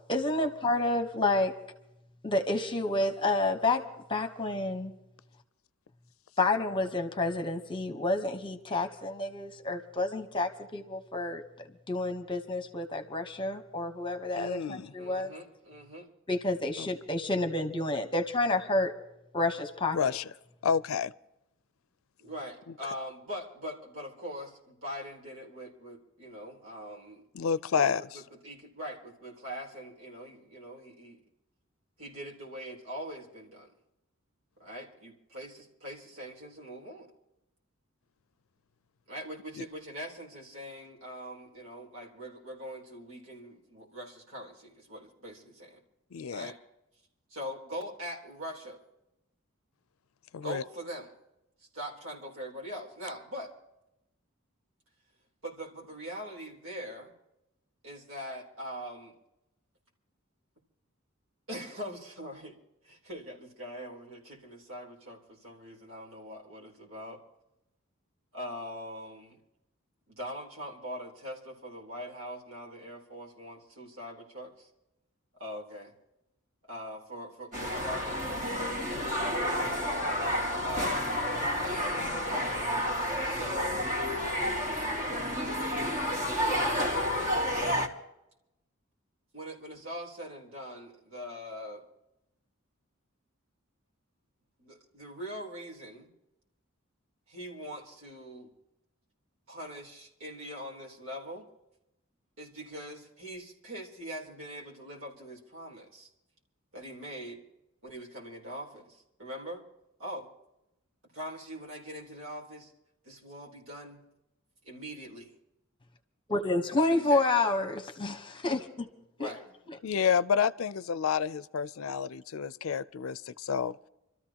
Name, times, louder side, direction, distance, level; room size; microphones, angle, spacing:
voice 1, 0.1-1.5 2.2-3.8 4.1-4.9 6.4-15.3 16.3-18.9 19.3-20.0 116.3-118.9 119.2-119.3, left 2 dB, 25° left, 1.0 m, -29 dB
voice 2, 14.4-14.9 16.8-16.9 19.9-20.3 20.6-21.1 27.3-28.0 39.6-39.7 46.1-46.5 50.3-50.6 119.8-123.8, left 7 dB, 85° left, 0.5 m, -29 dB
voice 3, 15.0-16.1 22.2-27.3 27.8-27.9 28.1-31.2 32.0-33.7 34.6-37.1 39.1-45.8 46.3-46.6 47.3-48.8 50.4-51.1 51.7-53.5 55.4-57.1 57.8-59.1 61.5-62.6 62.8-67.2 68.3-69.4 70.1-74.7 75.4-75.9 76.6-79.8 80.6-81.3 82.8-82.9 83.2-84.0 89.3-91.8 94.6-96.1 97.3-98.5 99.5-101.5 102.4-106.1 106.7-107.4 107.8-109.6 110.0-110.3 111.1-112.7 113.0-114.0 114.6-115.3 116.7-117.3 119.2-119.5, equal, 85° right, 3.5 m, -42 dB
sound 1, 77.5-87.9, equal, 40° right, 1.7 m, -30 dB
27.5 x 13.5 x 2.9 m
head